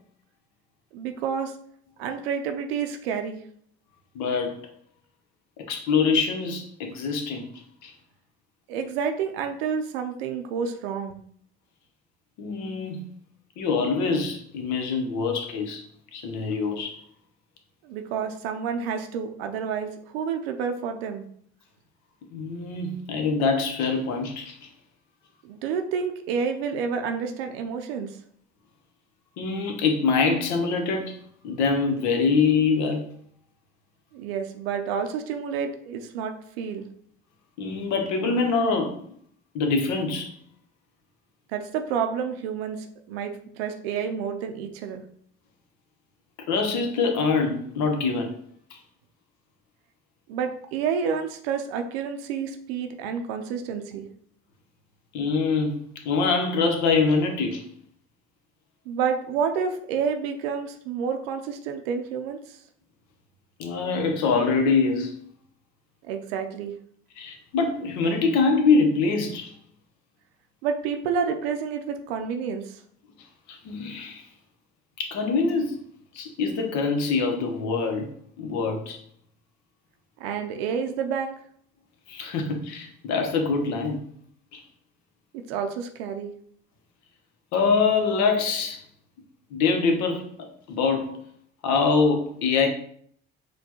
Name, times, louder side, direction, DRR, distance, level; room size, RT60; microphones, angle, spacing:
voice 1, 0.9-1.5 2.0-3.4 8.7-11.2 17.8-21.2 25.4-28.1 34.1-36.9 41.5-45.0 50.3-54.1 58.9-62.6 66.1-66.7 70.6-72.8 80.2-81.4 85.3-86.3, right 6 dB, 85° right, 5 dB, 0.5 m, -29 dB
voice 2, 4.1-4.6 5.6-7.5 7.8-7.9 12.4-13.0 13.6-15.8 16.1-17.0 22.3-24.6 29.4-31.2 31.4-33.1 37.6-39.0 39.5-40.3 46.5-48.3 48.7-48.8 55.1-55.8 56.0-57.7 63.6-65.1 67.2-69.5 73.5-74.2 75.0-75.8 76.1-78.1 78.4-79.0 82.1-84.0 84.5-84.6 87.5-88.8 89.5-90.3 90.7-91.2 91.6-92.7, left 4 dB, 70° left, 3 dB, 0.9 m, -24 dB
4.3 x 2.3 x 2.9 m, 0.62 s
hypercardioid pair, 65°, 30 cm